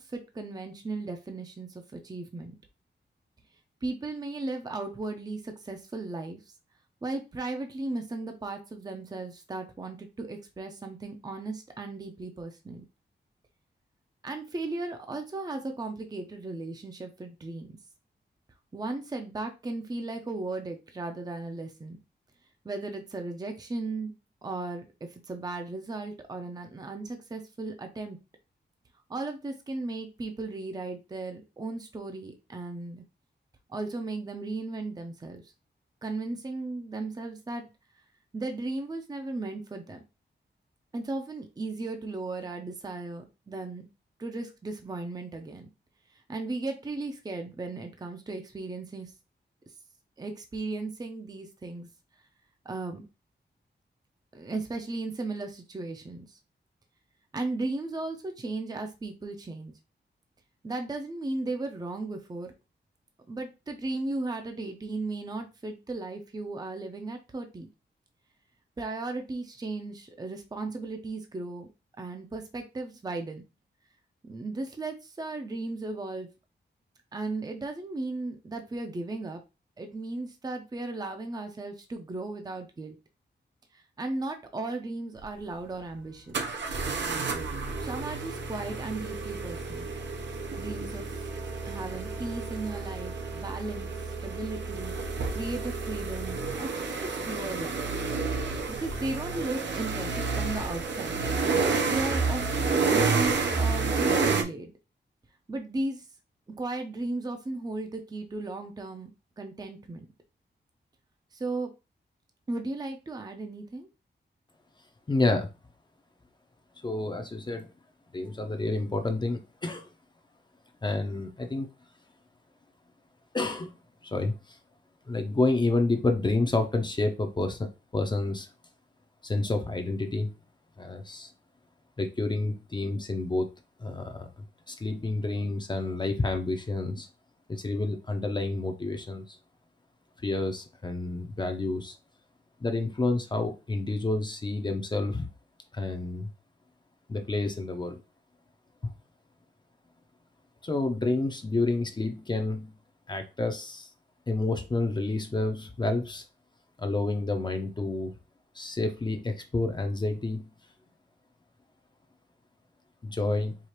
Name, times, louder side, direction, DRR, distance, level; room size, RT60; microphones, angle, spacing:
voice 1, 0.0-2.6 3.8-6.4 7.0-12.8 14.2-17.8 18.7-22.0 22.6-24.1 24.4-28.2 29.1-33.0 33.7-35.5 36.0-37.6 38.3-40.0 40.9-43.9 44.2-45.7 46.1-49.1 50.2-51.9 52.6-53.1 54.3-56.4 57.3-59.7 60.6-62.5 63.3-67.7 68.8-71.7 72.0-73.5 74.2-76.3 77.1-79.4 79.8-83.0 83.7-86.3 87.8-89.9 90.6-91.3 91.6-95.0 95.3-97.9 98.7-101.2 101.9-104.7 105.5-106.1 106.5-109.1 109.4-110.1 111.3-111.7 112.5-113.9, right 2 dB, 20° right, 5 dB, 0.5 m, -36 dB
sound 1, 85.2-85.3 86.3-104.4, right 4 dB, 75° right, 0.7 m, -30 dB
voice 2, 115.1-115.5 116.8-117.7 118.1-119.9 120.8-121.7 123.3-123.8 124.0-124.3 125.1-127.7 127.9-128.5 129.2-130.3 130.8-131.3 132.0-133.5 133.8-134.3 134.7-137.1 137.5-139.4 140.2-142.0 142.6-145.3 145.7-146.3 147.1-148.0 148.8-148.9 150.6-152.7 153.1-153.9 154.3-156.2 156.8-158.1 158.6-160.5 163.0-163.6, left 2 dB, 25° left, 5 dB, 0.6 m, -29 dB
4.8 x 2.5 x 2.9 m, 0.27 s
wide cardioid pair, 130°, 19 cm